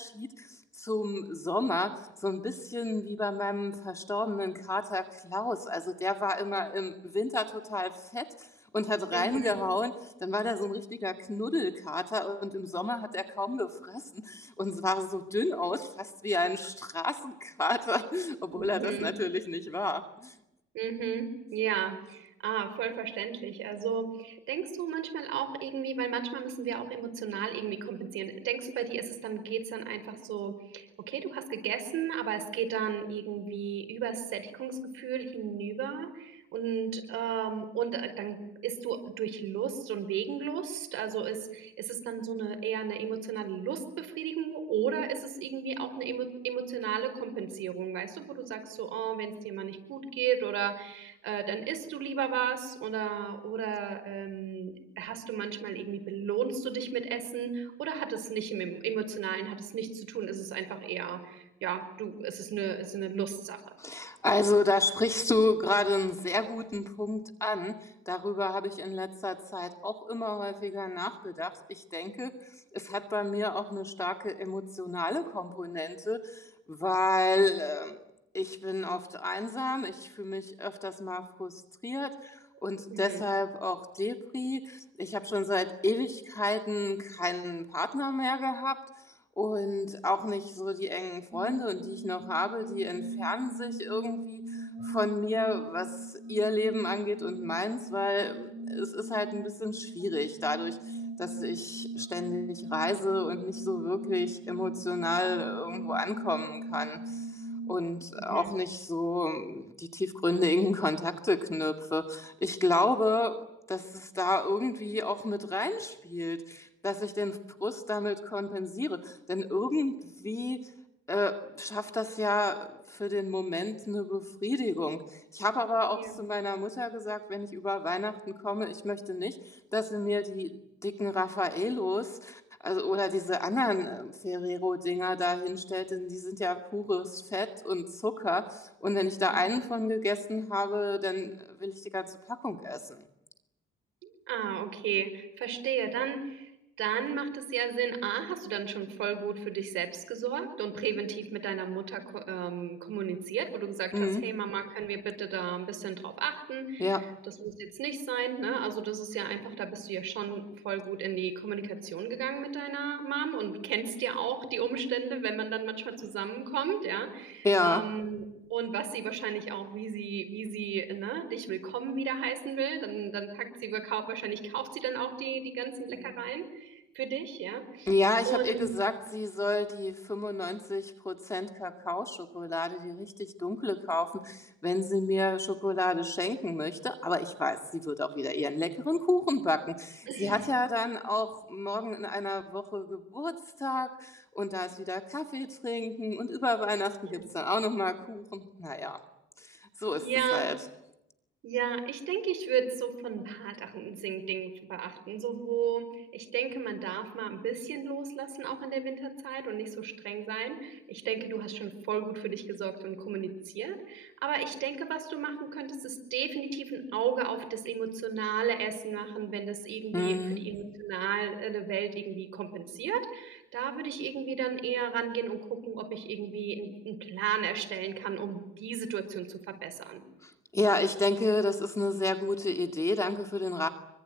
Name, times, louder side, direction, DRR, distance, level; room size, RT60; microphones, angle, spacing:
voice 1, 0.0-8.5 8.7-9.9 10.2-20.3 63.8-72.3 72.7-78.0 78.3-81.5 81.8-88.8 89.4-113.4 113.7-120.6 121.1-143.0 153.9-154.2 156.8-157.0 167.4-167.9 175.9-176.1 177.9-199.0 199.4-200.0 200.3-200.5 219.9-220.4 230.2-233.7, left 2 dB, 15° left, 5 dB, 2.2 m, -31 dB
voice 2, 9.1-9.6 18.5-19.1 20.7-63.8 82.9-83.2 108.1-108.5 125.9-126.1 139.3-139.6 144.0-146.5 146.8-157.0 157.2-168.2 168.5-177.9 178.2-178.8 190.1-190.4 197.1-197.3 199.9-200.5 201.4-230.0, right 8 dB, 85° right, 7 dB, 5.1 m, -34 dB
sound 1, 91.3-107.8, right 3 dB, 30° right, 3.2 m, -39 dB
25.5 x 24.5 x 9.3 m, 0.86 s
cardioid pair, 120°, 20 cm